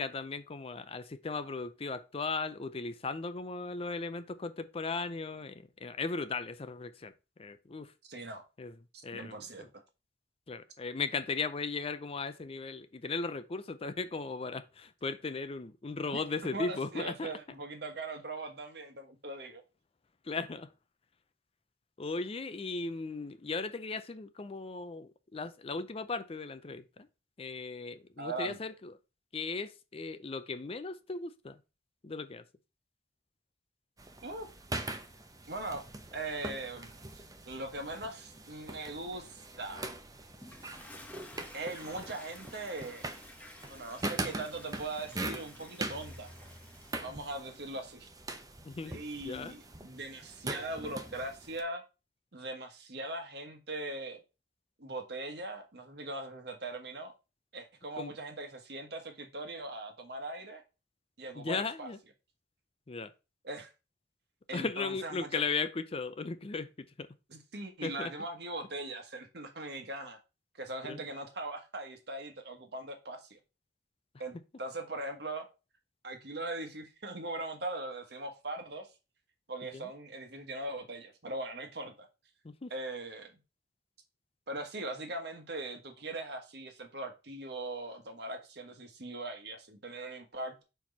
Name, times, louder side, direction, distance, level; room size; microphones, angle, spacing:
voice 1, 0.0-7.1 7.4-7.9 8.6-8.7 9.0-9.7 10.5-17.3 20.3-20.7 22.0-27.1 27.4-28.9 29.3-31.6 32.0-32.4 48.6-49.5 58.0-58.1 61.4-62.0 62.9-63.1 64.5-66.7 67.0-67.1 67.8-68.1 70.9-71.0 79.7-79.9 82.4-82.7, left 4 dB, 35° left, 0.5 m, -37 dB
voice 2, 8.1-8.4 8.9-9.7 16.1-16.2 16.5-19.6 28.2-28.6 34.2-34.5 35.5-35.8 36.1-37.0 37.5-39.9 41.5-43.0 43.7-46.3 47.0-48.1 48.8-51.8 52.3-54.2 54.8-57.1 57.5-60.6 61.2-61.9 63.4-63.7 64.5-65.4 67.3-70.2 70.6-73.4 74.2-75.5 76.0-78.9 79.5-82.1 82.7-83.4 84.5-90.6, right 2 dB, 65° right, 1.4 m, -40 dB
sound 1, 34.0-51.6, right 2 dB, 20° right, 0.8 m, -42 dB
Toilet flush, 40.3-47.2, left 1 dB, 10° left, 0.9 m, -52 dB
4.6 x 4.4 x 5.3 m
head